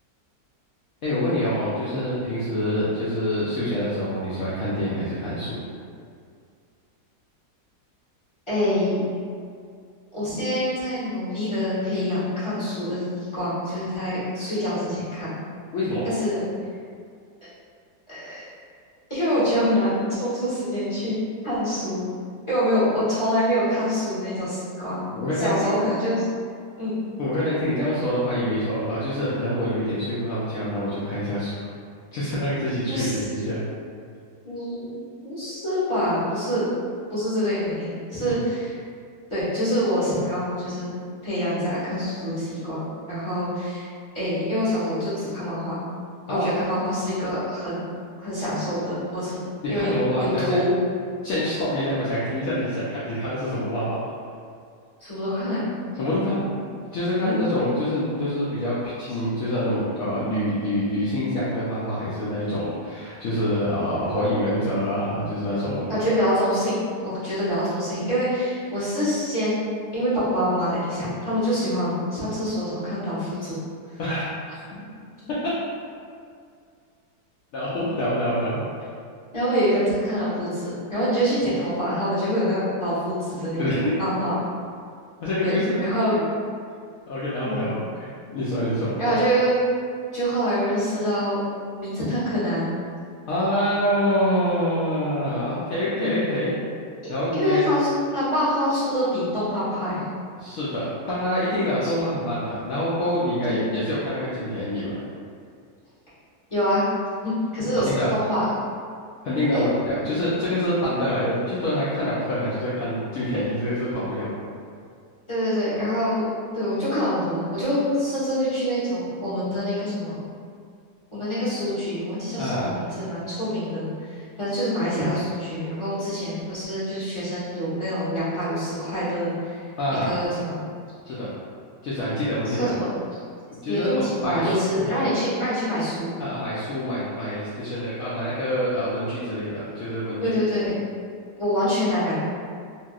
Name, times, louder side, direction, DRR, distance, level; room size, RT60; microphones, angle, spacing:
voice 1, 1.0-5.6 15.7-16.1 25.1-25.7 27.2-31.6 32.1-33.6 38.2-38.3 46.3-46.5 49.6-50.6 51.2-54.0 56.0-56.5 56.8-66.0 74.0-74.2 77.5-78.6 83.6-84.0 85.2-85.8 86.1-86.2 87.1-89.0 93.3-96.5 97.1-97.6 100.4-104.9 107.8-108.1 109.2-114.4 122.4-122.7 129.8-130.1 131.1-131.3 131.8-132.7 133.5-134.5 136.2-140.4, equal, 75° left, -9 dB, 0.8 m, -26 dB
voice 2, 8.5-9.0 10.1-15.3 16.0-16.4 18.1-18.4 19.1-21.2 21.4-22.0 22.5-25.1 25.4-26.2 26.8-26.9 32.9-33.2 34.4-34.9 35.2-36.7 37.1-38.7 39.3-40.9 41.2-43.9 44.1-45.8 46.3-47.8 48.2-49.4 49.7-50.7 55.0-55.6 57.2-57.4 65.9-69.6 69.9-73.5 75.2-75.3 79.3-84.3 85.4-85.5 85.8-86.2 87.4-87.7 89.0-89.6 90.1-91.4 91.8-92.7 96.0-96.2 97.0-100.0 101.8-101.9 103.4-103.6 106.5-106.8 107.2-108.4 109.5-109.6 111.3-111.4 115.3-116.3 116.5-120.2 121.1-129.6 129.9-130.6 132.4-132.9 133.7-136.1 140.2-140.7 141.4-142.1, equal, 20° left, -14 dB, 1.1 m, -25 dB
2.9 x 2.6 x 2.3 m, 2.2 s
omnidirectional pair, 1.9 m